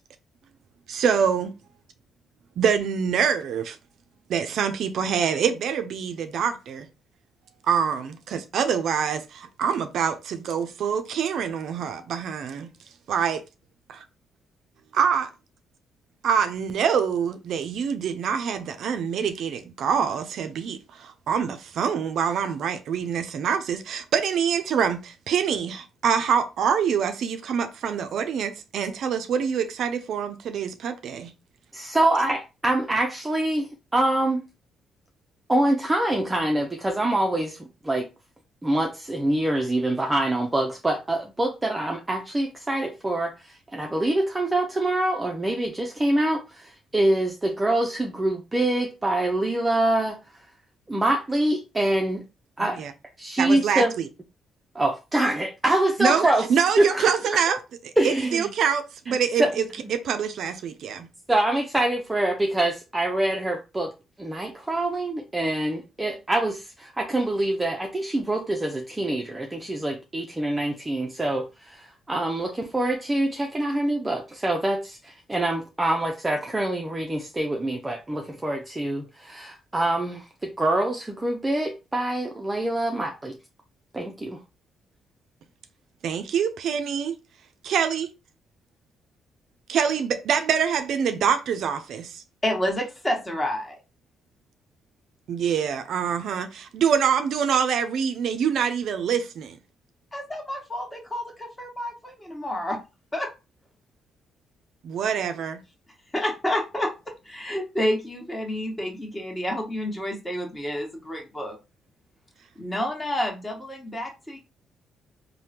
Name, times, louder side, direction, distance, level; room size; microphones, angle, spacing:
voice 1, 0.9-1.5 2.6-3.8 4.3-6.9 7.7-12.7 13.1-13.4 15.0-15.3 16.2-31.3 52.6-52.9 53.4-54.1 56.0-56.2 56.5-57.6 57.8-61.1 86.0-87.1 87.6-88.1 89.7-92.2 95.3-99.6 104.8-105.6, right 7 dB, 70° right, 0.4 m, -25 dB
voice 2, 31.7-34.5 35.5-37.6 37.8-38.1 38.6-50.2 50.9-52.2 52.6-52.8 53.2-53.9 54.7-56.5 56.8-57.1 58.0-58.5 59.1-59.5 61.3-63.9 64.2-83.3 83.9-84.4, right 1 dB, 15° right, 0.5 m, -25 dB
voice 3, 92.4-93.8 100.1-102.8 103.1-103.3 106.1-106.9 107.2-111.5 112.6-114.4, left 1 dB, 15° left, 1.1 m, -29 dB
3.4 x 2.1 x 2.8 m
cardioid pair, 90°, 0 cm